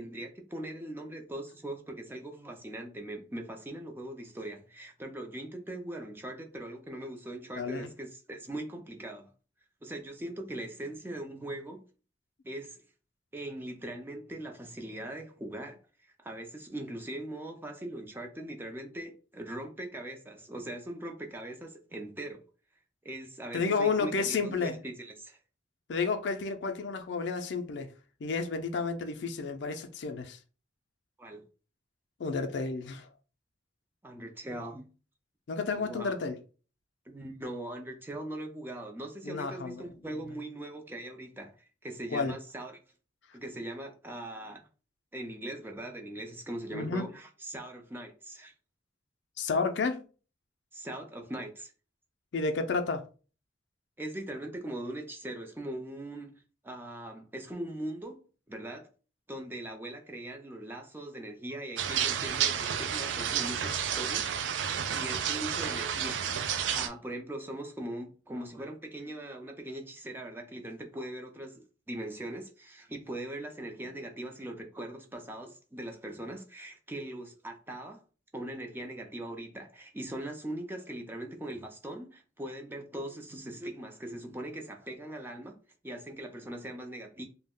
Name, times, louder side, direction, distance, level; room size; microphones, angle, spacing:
voice 1, 0.0-9.3 9.8-11.8 12.4-12.8 13.3-15.8 16.2-22.4 23.0-25.4 31.2-31.4 34.0-34.9 35.7-36.1 37.1-42.8 43.3-44.6 45.1-48.5 50.7-51.7 54.0-58.2 58.5-58.9 59.3-64.3 64.9-66.4 66.7-78.0 78.3-85.6 85.8-87.2, right 1 dB, 10° right, 0.4 m, -40 dB
voice 2, 7.6-7.9 23.5-24.7 25.9-27.9 28.2-30.4 32.2-33.1 35.5-36.4 39.2-39.8 42.1-42.4 46.7-47.0 49.4-50.0 52.3-53.0, left 4 dB, 70° left, 0.4 m, -31 dB
sound 1, 61.8-66.9, right 8 dB, 80° right, 0.3 m, -31 dB
2.2 x 2.0 x 3.6 m
head